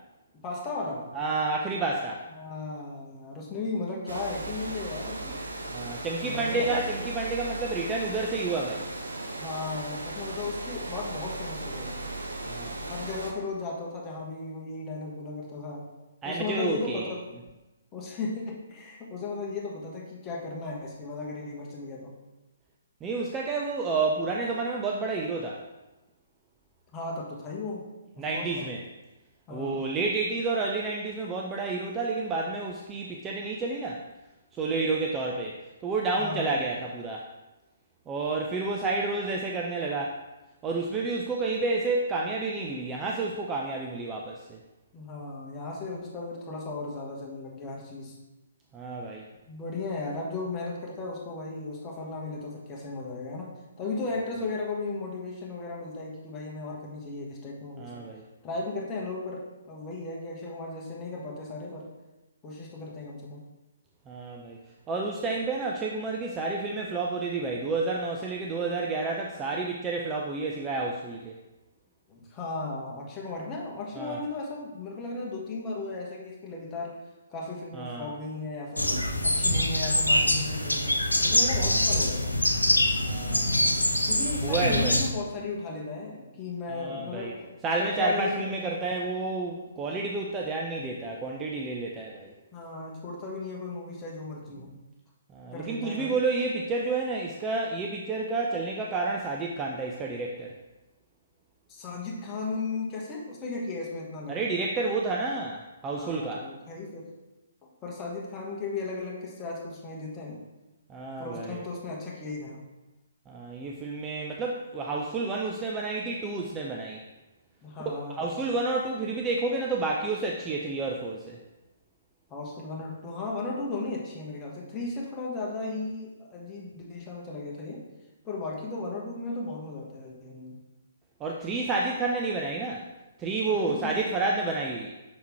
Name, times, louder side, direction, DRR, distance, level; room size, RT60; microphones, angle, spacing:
voice 1, 0.4-1.1 2.3-5.4 6.2-6.8 9.3-12.1 12.7-15.9 16.2-17.3 17.9-22.2 26.9-27.9 28.1-28.7 29.5-29.9 36.2-36.6 44.9-48.2 49.5-57.9 58.4-61.9 62.4-63.4 72.1-77.0 77.3-78.9 79.2-82.4 84.1-88.8 92.5-94.8 95.5-96.2 101.7-104.4 106.0-107.1 107.6-110.4 111.2-112.6 117.6-118.3 122.3-127.8 128.2-130.6 133.5-134.0, left 3 dB, 20° left, -3 dB, 1.2 m, -36 dB
voice 2, 1.1-2.2 5.7-8.9 12.5-12.8 16.2-17.1 23.0-25.6 28.2-28.8 29.5-34.0 34.5-35.6 35.8-37.3 38.1-40.2 40.6-44.6 48.7-49.2 57.8-58.2 64.1-64.6 64.9-71.3 73.9-74.2 77.7-78.1 83.0-83.8 84.4-85.0 86.7-87.3 87.6-92.3 95.3-100.5 104.3-106.5 110.9-111.6 113.3-117.0 117.9-121.4 131.2-132.8 133.2-134.9, right 3 dB, 15° right, -1 dB, 0.4 m, -30 dB
Water, 4.1-13.3, right 2 dB, 75° right, 0.7 m, -37 dB
sound 1, 78.8-85.1, left 1 dB, 85° left, 0.6 m, -24 dB
5.9 x 3.7 x 4.4 m, 1.1 s
figure-of-eight pair, 130°, 0 cm